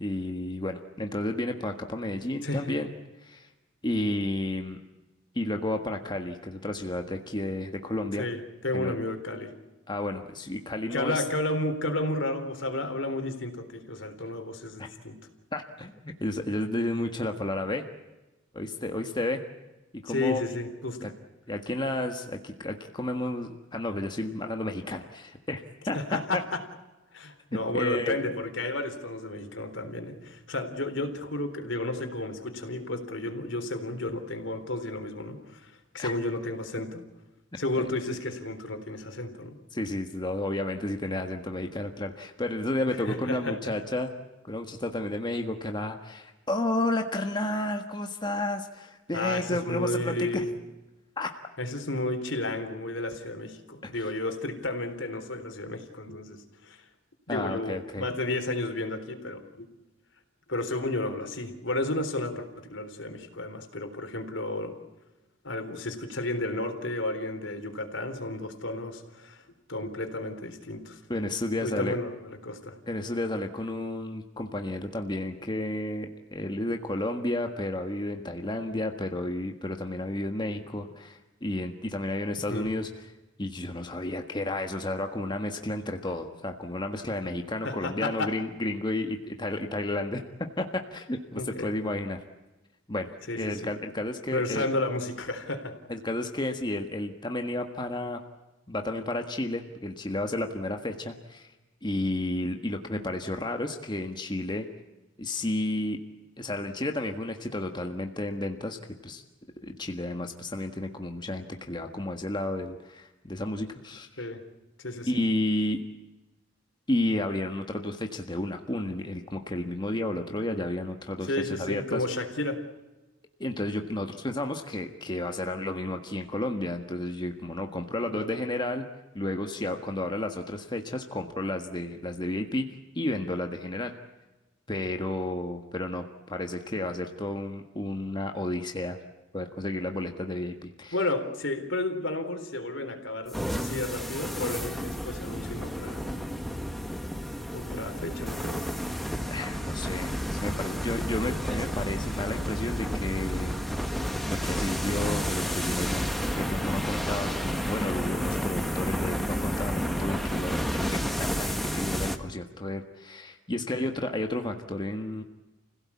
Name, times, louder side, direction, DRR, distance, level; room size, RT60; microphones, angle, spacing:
voice 1, 0.0-2.9 3.2-3.5 3.8-4.8 5.3-8.3 8.7-8.9 9.9-11.2 14.8-14.9 15.5-17.8 18.5-19.4 20.0-20.4 21.0-21.1 21.5-26.2 27.7-28.2 36.0-36.2 37.8-37.9 39.7-44.1 44.4-50.4 51.2-51.3 53.8-54.1 57.3-58.1 71.1-72.0 72.9-82.9 83.4-90.2 90.6-92.2 92.9-94.7 95.9-98.2 98.7-101.5 101.8-104.7 105.2-106.0 106.4-108.8 109.0-109.2 109.6-114.3 115.1-115.8 116.9-122.0 123.4-128.8 129.1-132.7 132.9-133.9 134.7-139.0 139.3-141.0 149.3-153.6 154.2-165.2, left 1 dB, 25° left, 4 dB, 1.6 m, -32 dB
voice 2, 2.4-2.7 8.2-9.5 10.9-15.2 20.1-21.1 25.9-26.6 27.1-37.0 37.6-39.6 43.0-43.6 49.1-50.5 51.6-56.9 57.3-59.7 60.5-64.7 65.4-69.4 69.7-71.0 71.6-72.8 82.5-82.7 87.6-88.3 91.3-91.7 93.3-93.7 94.3-95.7 114.2-114.4 114.8-115.1 121.3-122.6 128.1-128.3 140.9-146.0 147.5-148.6 163.7-163.9, left 2 dB, 80° left, 6 dB, 3.9 m, -32 dB
sound 1, 143.3-162.2, equal, ahead, 1.7 m, -31 dB
30.0 x 17.0 x 8.5 m, 1.1 s
head